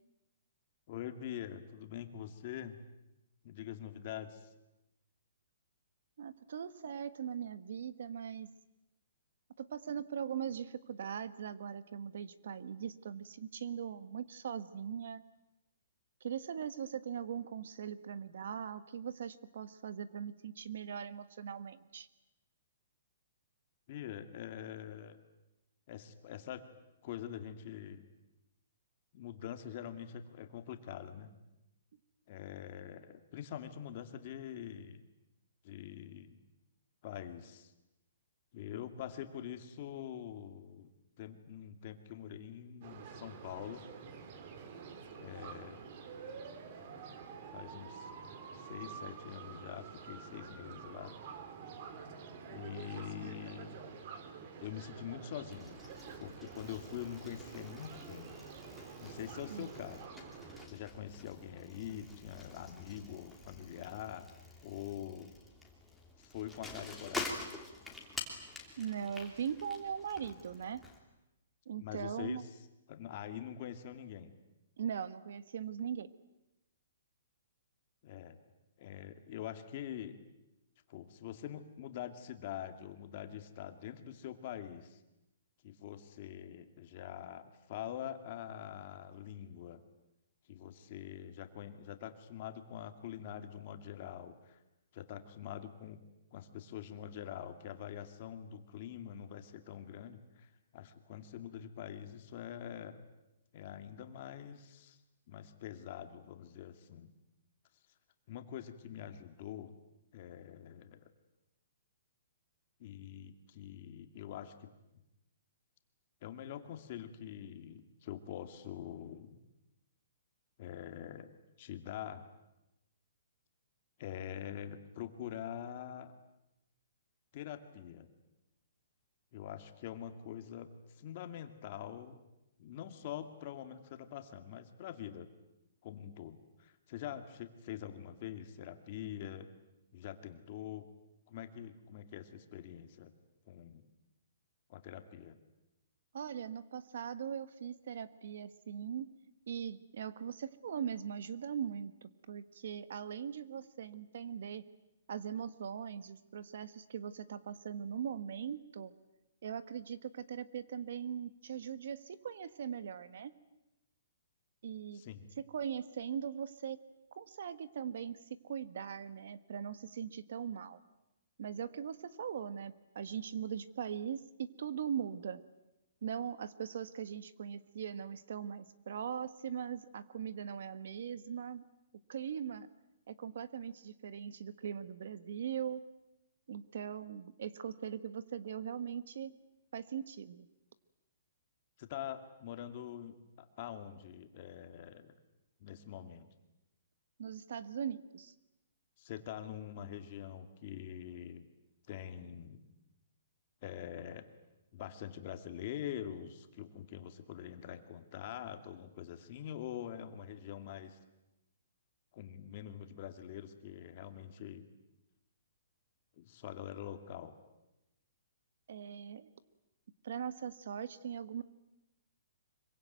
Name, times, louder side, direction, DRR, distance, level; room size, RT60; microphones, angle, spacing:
voice 1, 0.9-2.8 3.4-4.5 23.9-25.2 25.9-26.6 27.0-28.1 29.1-31.3 32.3-35.0 35.6-36.4 37.0-37.7 38.5-40.9 41.2-43.8 45.2-45.8 47.5-48.1 48.5-51.1 52.5-53.8 54.6-55.8 56.2-58.4 59.0-60.1 60.7-64.3 64.6-65.3 66.2-67.3 71.8-72.4 72.9-74.3 78.0-78.4 78.8-80.2 80.9-85.0 85.6-89.8 90.5-94.6 94.9-96.0 96.3-103.0 103.5-105.0 105.3-107.1 108.3-109.7 110.1-111.1 112.8-114.7 116.2-119.4 120.6-121.3 121.6-122.2 124.0-126.1 127.3-128.1 129.3-130.7 131.0-132.2 132.6-135.3 135.8-139.5 139.9-140.9 141.3-143.1 143.5-143.9 144.7-145.4 164.9-165.3 191.8-195.1 195.6-196.3 199.0-201.5 201.9-202.6 203.6-204.3 204.7-211.0 212.1-214.7 216.2-217.4, left 10 dB, 35° left, 7 dB, 2.3 m, -45 dB
voice 2, 6.2-8.5 9.6-15.2 16.2-22.1 59.5-59.7 68.8-70.8 71.7-72.4 74.8-76.1 146.1-149.1 149.5-154.6 155.1-158.9 159.4-163.3 164.6-165.0 165.4-166.8 167.1-168.2 168.4-170.8 171.4-175.4 176.0-181.6 182.1-182.7 183.1-185.8 186.5-189.3 189.7-190.5 197.2-198.3 218.7-219.3 220.0-221.4, right 8 dB, 60° right, 15 dB, 1.3 m, -40 dB
sound 1, 42.8-60.7, right 6 dB, 35° right, 2.5 m, -48 dB
Bicycle, 55.5-71.0, left 3 dB, ahead, 3.1 m, -48 dB
25.5 x 23.5 x 9.3 m, 0.92 s
hypercardioid pair, 170°, 0 cm